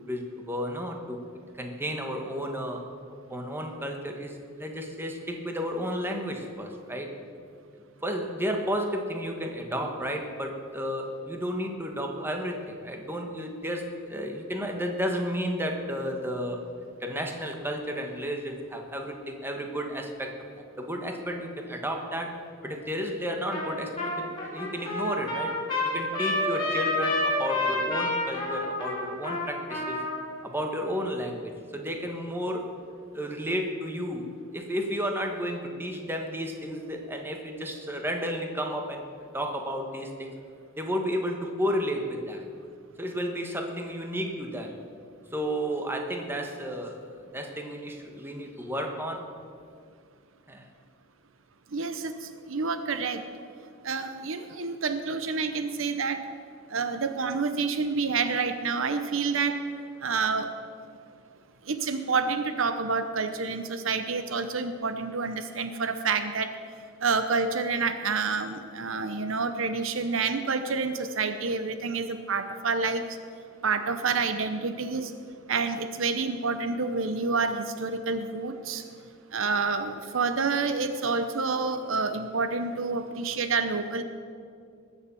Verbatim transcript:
bus- uh, no, to contain our own uh, own own culture is, let's just say, stick with our own language first, right? Well, they are positive thing you can adopt, right? But uh, you don't need to adopt everything, right? Don't you, there's uh, you cannot. That doesn't mean that uh, the international culture and religions have everything, every good aspect of that. The good aspect you can adopt that, but if there is, they are not good aspect, you can you can ignore it, right? You can teach your children about your own culture, about your own practices, about your own language, so they can more uh, relate to you. If if you are not going to teach them these things, th- and if you just uh, randomly come up and talk about these things, they won't be able to correlate with that, so it will be something unique to them. So I think that's uh, that's thing we need to, we need to work on. Uh, Yes, it's, you are correct. Uh, you know, in conclusion, I can say that uh, the conversation we had right now, I feel that uh, it's important to talk about culture in society. It's also important to understand for a fact that uh, culture and um, uh, you know tradition and culture in society, everything is a part of our lives, part of our identities, and it's very important to value our historical roots. Uh, further, it's also uh, important to appreciate our local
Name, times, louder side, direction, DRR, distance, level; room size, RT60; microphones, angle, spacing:
voice 1, 0.1-1.2 1.6-2.9 3.3-7.1 8.0-16.6 17.0-20.4 20.8-25.5 25.8-30.0 30.4-32.7 33.1-34.2 34.5-40.3 40.8-42.4 43.0-44.8 45.3-49.3 50.5-50.7, equal, 10° right, 3 dB, 1.3 m, -32 dB
Trumpet, 23.5-23.7 24.0-30.2, left 2 dB, 25° left, 3.9 m, -29 dB
voice 2, 51.7-53.2 53.8-56.2 56.7-59.6 60.0-60.5 61.7-66.6 67.0-73.2 73.6-75.1 75.5-78.8 79.3-84.0, right 4 dB, 70° right, 9 dB, 0.7 m, -28 dB
20.5 x 7.1 x 7.0 m, 2.3 s
head